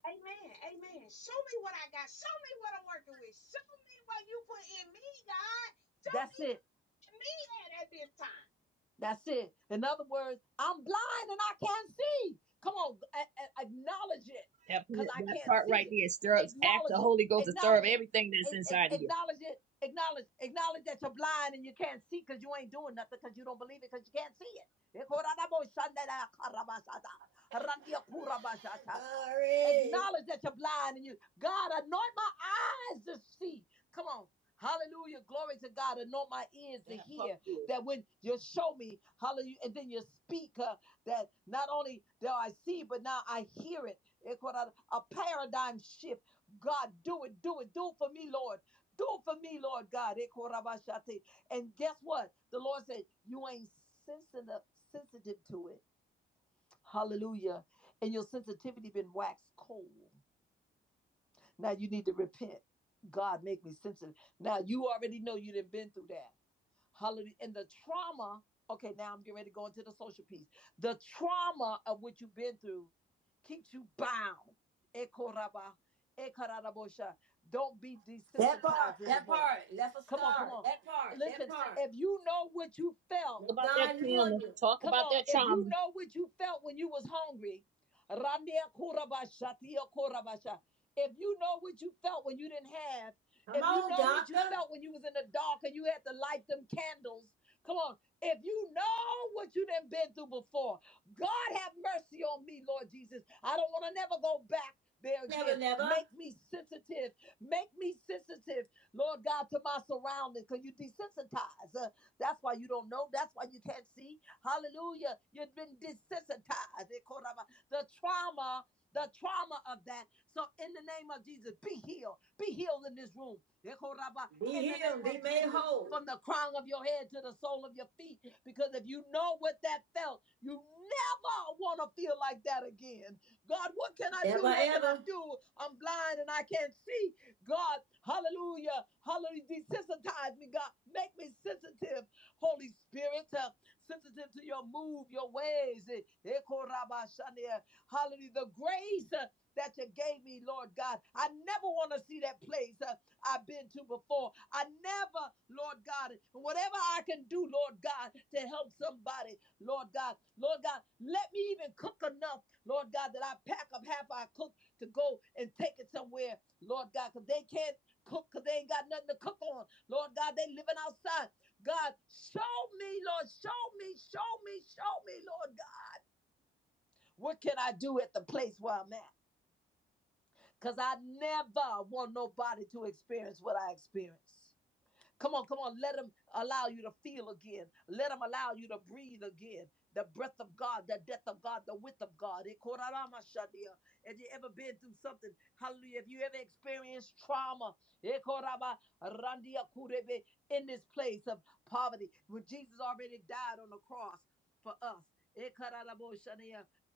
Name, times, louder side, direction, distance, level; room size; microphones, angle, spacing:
voice 1, 0.0-5.7 6.0-6.5 7.0-8.5, left 3 dB, 35° left, 0.9 m, -45 dB
voice 2, 6.1-6.6 9.0-12.4 12.6-14.4 14.9-15.8 16.4-17.1 17.5-17.8 18.4-19.5 19.8-24.6 24.9-27.2 27.5-29.0 29.6-33.6 33.9-34.2 34.6-43.9 44.2-46.2 46.5-48.6 49.0-53.7 54.1-54.6 54.9-55.8 56.8-60.0 61.6-62.6 63.0-66.3 66.9-68.4 68.7-72.9 73.4-74.4 74.9-75.7 76.2-77.1 77.5-78.2 78.7-79.4 80.1-80.6 81.1-81.5 81.8-83.4 84.8-87.6 88.1-90.6 91.0-93.1 93.5-97.3 97.6-97.9 98.2-104.7 105.0-111.9 112.2-118.6 118.9-120.0 120.4-123.4 123.6-124.3 124.5-125.4 125.9-130.2 130.4-143.5 143.9-149.3 149.6-153.0 153.2-162.4 162.7-164.5 164.8-166.4 166.6-167.7 168.1-171.3 171.6-176.0 177.2-179.1 180.4-184.2 185.2-189.7 189.9-193.7 194.0-195.3 195.6-197.7 198.0-198.8 199.0-200.2 200.5-201.4 201.7-204.2 204.6-205.0 205.4-206.6, equal, 5° left, 0.7 m, -40 dB
voice 3, 14.7-19.1 37.2-37.7 83.6-85.7, right 7 dB, 40° right, 0.4 m, -31 dB
voice 4, 28.9-30.0 78.4-81.8 83.6-84.5 93.5-94.5 105.3-106.0 124.4-126.0 134.2-135.0, right 9 dB, 70° right, 0.7 m, -33 dB
3.0 x 2.2 x 2.4 m
cardioid pair, 90°, 20 cm